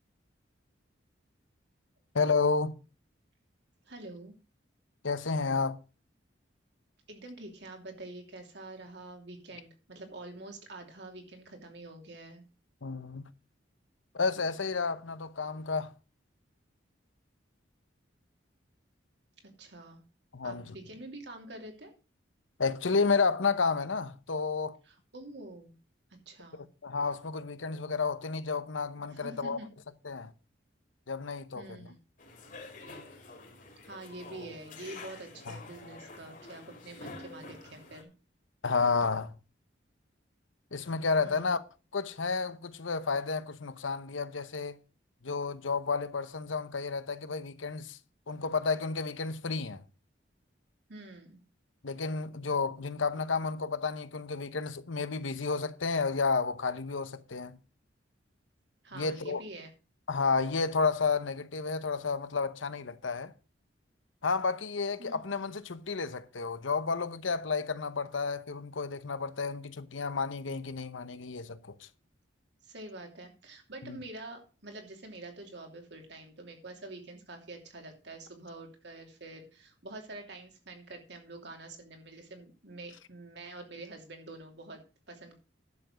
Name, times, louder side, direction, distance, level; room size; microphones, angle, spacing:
voice 1, 2.1-2.7 5.0-5.8 12.8-13.3 14.1-15.9 20.3-20.7 22.6-24.8 26.8-29.6 30.0-30.3 31.1-31.8 35.5-35.6 38.6-39.3 40.7-41.6 41.9-44.8 45.2-48.0 48.3-49.8 51.8-57.6 58.9-59.4 60.1-63.3 64.2-71.9 73.8-74.0, left 4 dB, 85° left, 0.9 m, -31 dB
voice 2, 3.9-4.3 7.1-12.4 19.6-20.0 20.4-21.9 24.8-25.7 26.3-26.7 29.1-29.7 31.5-32.0 33.8-38.1 41.2-41.6 50.9-51.4 58.8-59.7 65.0-65.2 72.6-85.4, right 2 dB, 60° right, 3.0 m, -46 dB
sound 1, 32.2-38.0, left 2 dB, 45° left, 2.6 m, -48 dB
11.0 x 7.2 x 6.3 m
head